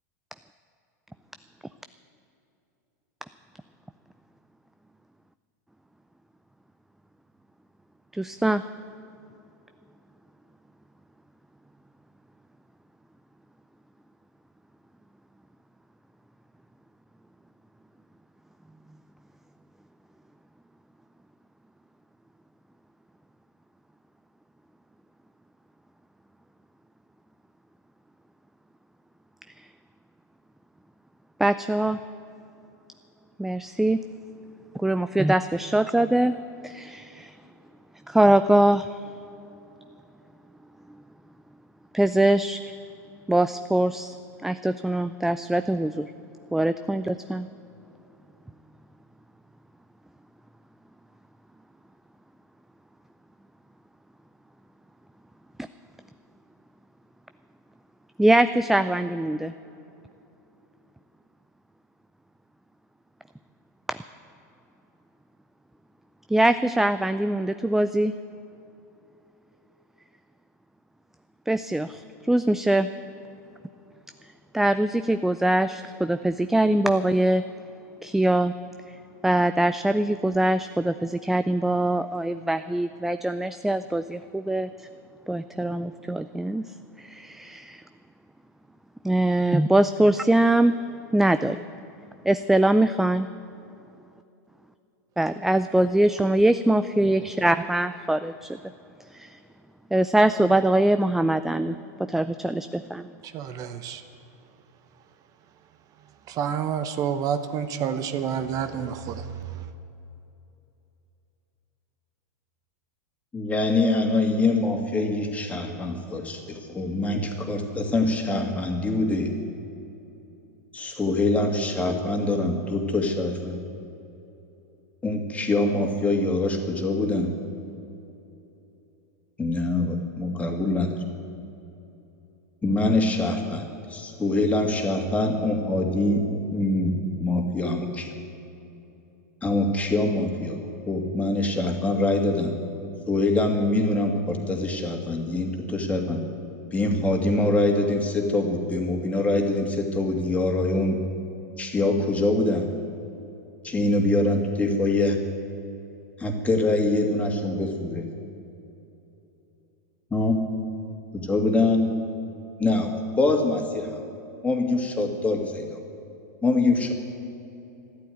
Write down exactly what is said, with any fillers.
دوستان بچه ها مرسی. گروه مافیا دست به شات زده. کاراگاه، پزشک، بازپرس، اکتاتون رو در صورت حضور وارد کنید لطفاً. یه اکت شهروندی مونده. یه اکت شهروندی مونده تو بازی. بسیار روز میشه. در روزی که گذشت خداحافظی کردیم با آقای کیا و در شبی که گذشت خداحافظی کردیم با آقای وحید. وحید جان مرسی از بازی خوبت. با احترام افتی آدینس. بازپرسی هم نداریم. استعلام میخواین؟ بله، از بازی شما یک مافیا یک شهروند خارج شده. سر صحبت آقای محمد امین با طرف چالش بفرمایید. چالش فرمایید صحبت کن. چالش رو برگردون به خودم. یعنی الان یه مافیا یک شهروند خارج شده. خب من که کارت دستم شهروندی بوده، سهیلم شهروند دارم، دو تا شهروند. اون کیا مافیا یاراش کجا بودن؟ نه ما قبول نداریم. من شهروند، سهیلم شهروند، اون هادی مافیا، همون کیا همون کیا مافیا. خب من شهروند رای دادم، سهیلم میدونم کارت دست شهروندی. این دو تا شهروند به این هادی ما رای دادیم سه تا بود، به مبینا رای دادیم سه تا بود. یارای اون کیا کجا بودن که اینو بیارن تو دفاعیه؟ حق رای یه دونشون بسوزه. ها کجا بودن؟ نه باز مسیر هم ما میگیم شات داگ زیدا، ما میگیم شات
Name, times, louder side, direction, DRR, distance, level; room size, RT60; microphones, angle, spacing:
voice 1, 8.1-8.6 31.4-32.0 33.4-34.0 34.7-36.3 36.6-37.4 38.1-38.9 41.9-42.6 43.3-44.1 44.4-46.1 46.5-47.5 58.2-59.5 63.9-64.0 66.3-68.1 71.5-72.9 74.5-77.4 78.0-78.5 78.9-84.9 85.3-87.8 89.0-90.7 91.1-91.6 92.2-93.2 95.2-98.6 99.1-99.4 99.9-103.1, right 1 dB, 5° right, 11 dB, 0.3 m, -23 dB
voice 2, 103.2-104.0 106.3-109.7, right 8 dB, 40° right, 10 dB, 0.8 m, -29 dB
voice 3, 113.3-119.3 120.7-123.6 125.0-127.3 129.4-130.9 132.6-133.6 133.9-136.9 137.2-138.1 139.4-140.6 140.9-142.5 143.1-146.2 146.7-151.0 151.6-152.7 153.6-155.2 156.2-158.1 160.1-160.4 161.1-161.8 162.6-162.9 163.2-164.0 164.4-165.8 166.4-166.9, left 2 dB, 15° left, 3 dB, 2.3 m, -24 dB
13.0 x 11.5 x 9.3 m, 2.9 s
hypercardioid pair, 115°, 10 cm